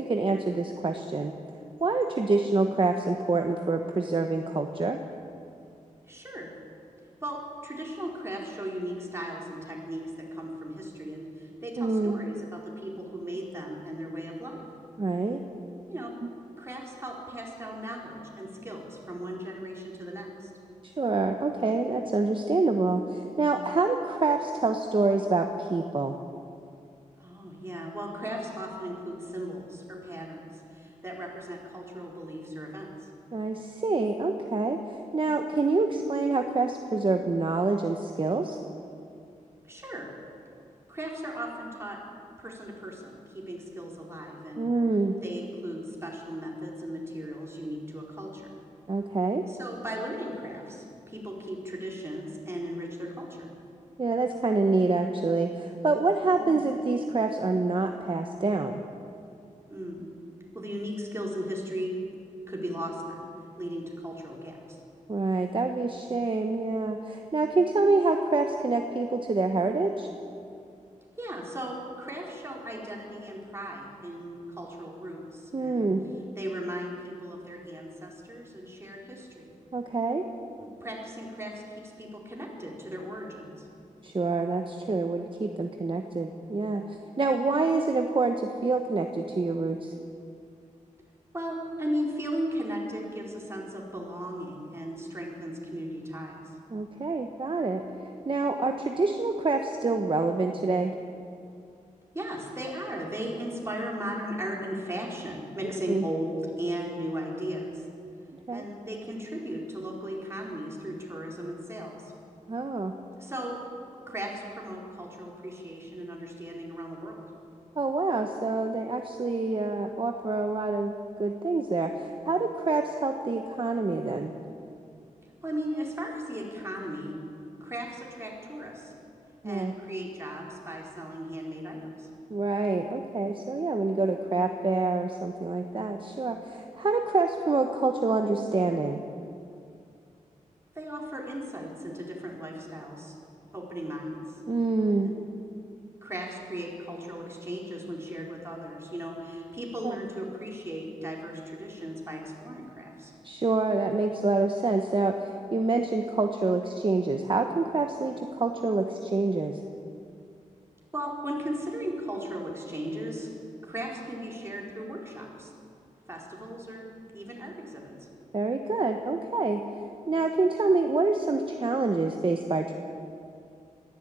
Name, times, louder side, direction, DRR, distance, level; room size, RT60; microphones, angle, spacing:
voice 1, 0.0-1.3 1.8-5.0 11.8-12.2 15.0-15.4 20.8-26.1 33.3-38.6 44.6-45.2 48.9-49.5 54.0-58.8 65.1-70.1 75.5-76.0 79.7-80.3 84.0-89.9 96.7-97.8 98.3-100.9 105.9-106.0 108.5-108.7 112.5-112.9 117.8-120.9 121.2-124.3 129.4-129.7 132.3-139.0 144.5-145.1 149.8-150.0 153.2-159.6 168.3-169.6 170.1-172.7, right 3 dB, 40° right, 5 dB, 1.2 m, -27 dB
voice 2, 6.1-6.5 7.2-10.0 10.3-14.6 15.9-16.1 16.6-20.5 27.2-32.9 39.7-40.1 40.9-42.0 42.4-44.7 45.2-48.6 49.5-53.5 56.3-56.6 59.7-60.1 60.5-61.9 62.5-63.3 63.6-64.8 71.2-75.9 76.4-79.5 80.6-83.7 91.3-96.4 102.1-107.8 108.5-112.1 113.2-113.6 114.1-117.2 125.4-127.2 127.6-128.9 129.4-132.1 140.7-143.2 143.5-144.4 145.0-145.2 146.0-153.1 160.9-163.3 163.6-165.5 166.1-166.8 167.1-168.1, equal, 20° right, -2 dB, 4.7 m, -37 dB
22.0 x 15.5 x 9.1 m, 2.5 s
wide cardioid pair, 110°, 14 cm